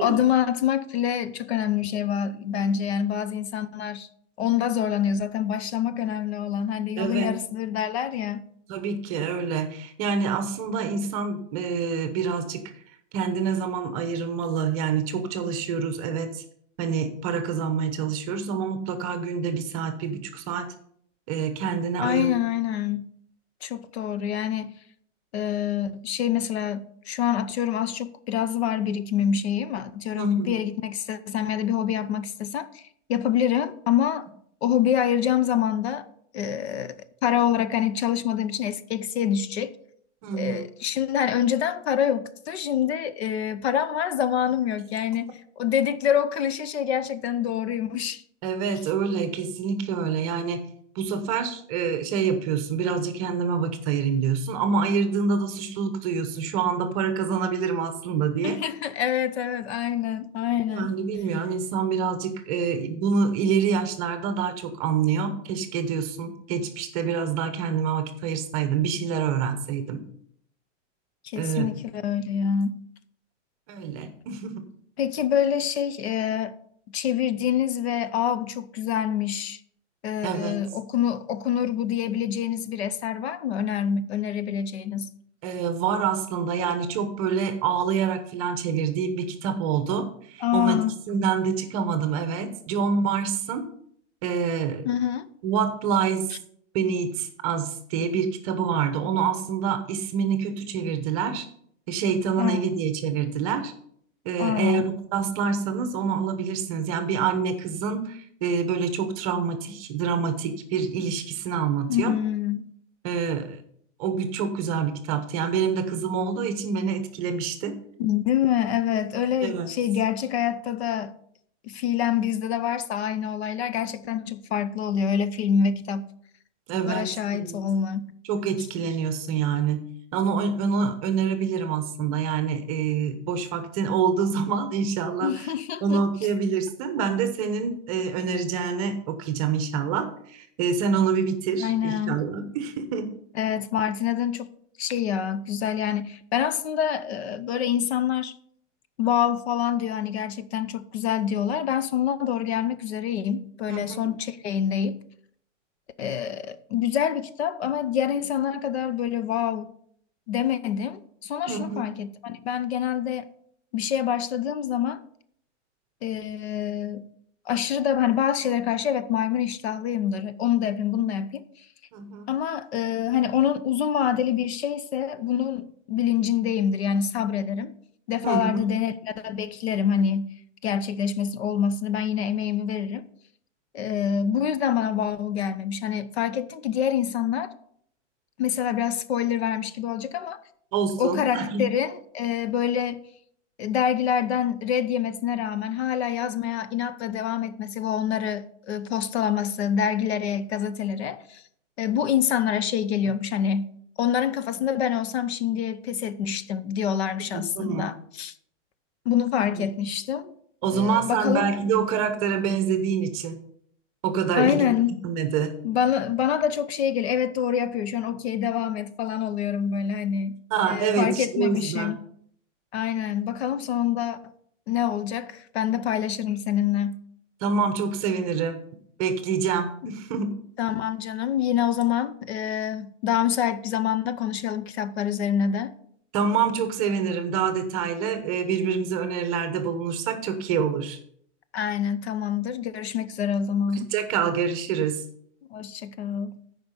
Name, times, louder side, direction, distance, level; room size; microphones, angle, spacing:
voice 1, 0.0-4.1 4.4-8.4 22.0-23.1 23.6-24.7 25.3-32.8 33.1-34.3 34.6-36.1 36.3-36.9 37.2-39.7 40.3-48.2 58.4-60.9 71.2-72.8 75.0-76.5 76.9-79.6 80.0-85.1 90.4-91.0 94.8-95.3 102.4-102.6 104.4-104.9 111.9-112.6 118.0-121.1 121.6-126.1 126.8-128.1 135.2-136.0 141.6-142.2 143.4-144.5 144.8-148.3 149.0-155.0 156.0-159.7 160.3-163.2 163.7-165.0 166.0-167.0 167.5-171.4 172.3-177.7 178.1-180.3 180.6-183.1 183.7-187.5 188.4-190.4 191.0-193.0 193.6-201.4 201.8-203.7 204.0-208.3 209.1-210.3 210.7-211.5 214.4-215.0 215.6-220.4 220.7-222.0 222.7-224.2 224.7-227.0 230.6-235.7 241.5-243.9 245.5-246.4, left 9 dB, 60° left, 0.7 m, -26 dB
voice 2, 7.0-7.4 8.7-12.6 13.1-16.4 16.8-20.7 21.3-22.3 30.1-30.5 40.2-40.6 48.4-50.7 51.0-58.6 60.7-70.0 71.3-71.7 73.7-74.6 80.2-80.6 85.4-90.8 91.1-93.7 94.2-94.9 95.4-96.3 96.7-101.4 101.9-103.7 104.2-112.1 113.0-113.6 114.0-117.8 119.4-119.7 126.7-127.6 128.3-129.9 130.1-135.3 135.8-143.1 153.7-154.1 161.5-161.9 171.9-172.2 178.2-178.6 190.7-191.7 207.3-207.9 209.5-209.6 210.6-213.3 214.0-214.7 215.0-215.5 220.5-222.0 227.4-228.6 229.0-230.3 236.1-241.0 243.9-245.0, right 6 dB, 30° right, 0.9 m, -26 dB
9.3 x 5.1 x 6.6 m
supercardioid pair, 175°, 36 cm